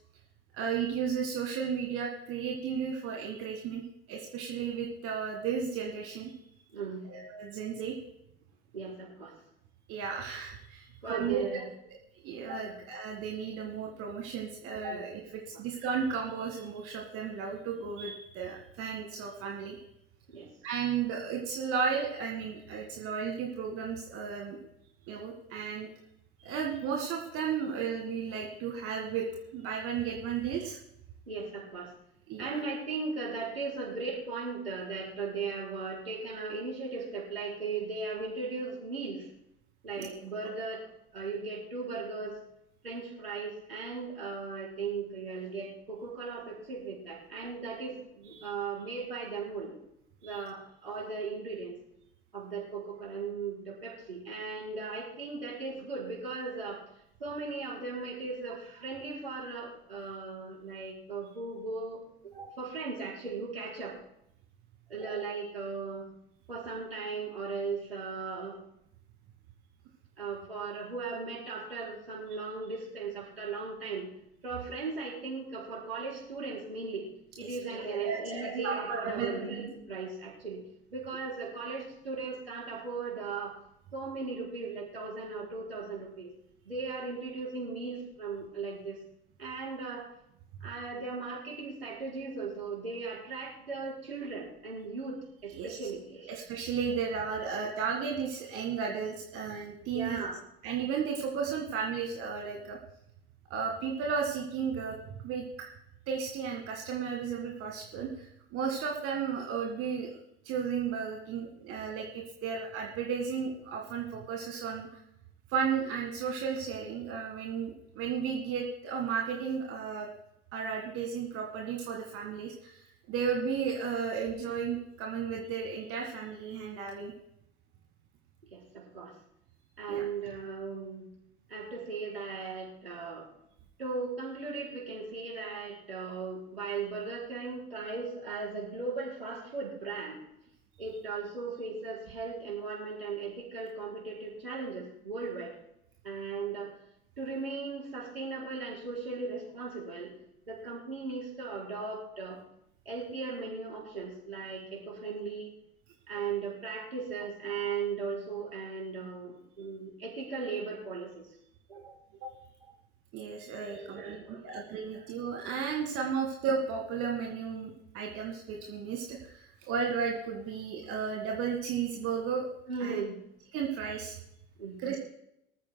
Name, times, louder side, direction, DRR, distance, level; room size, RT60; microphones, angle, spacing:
voice 1, 0.5-3.8 4.1-6.3 7.0-8.0 9.9-11.4 12.2-19.8 20.6-24.6 25.1-25.9 26.4-30.8 32.3-32.5 40.0-40.1 48.3-48.5 50.2-50.4 77.4-77.5 77.8-79.3 95.5-95.8 96.3-100.2 100.6-102.8 103.5-105.0 105.2-105.4 106.1-110.2 110.4-114.9 115.5-120.1 120.5-127.1 129.9-130.0 162.2-162.3 163.1-164.2 164.4-172.5 172.8-173.0 173.5-174.2 174.8-175.0, right 6 dB, 45° right, 1 dB, 1.8 m, -34 dB
voice 2, 6.7-7.2 8.7-9.4 11.0-11.6 14.9-15.0 20.3-20.5 31.3-31.9 32.4-39.3 39.8-42.4 42.8-49.7 50.2-51.8 52.3-56.8 57.2-64.0 64.9-66.1 66.5-68.6 70.2-74.2 74.4-77.1 77.4-80.6 80.9-83.6 83.9-86.3 86.6-89.0 89.4-90.1 90.6-96.3 97.6-97.9 99.9-100.4 128.5-129.1 129.8-131.1 131.5-133.3 133.8-140.2 140.8-145.6 146.0-146.7 147.2-150.1 150.5-152.4 152.8-155.5 156.1-161.3 161.7-161.9 163.5-164.4 164.9-165.0 172.7-173.2 174.6-174.8, right 4 dB, 80° right, -4 dB, 4.6 m, -37 dB
24.0 x 14.0 x 2.2 m, 0.78 s
figure-of-eight pair, 70°, 30 cm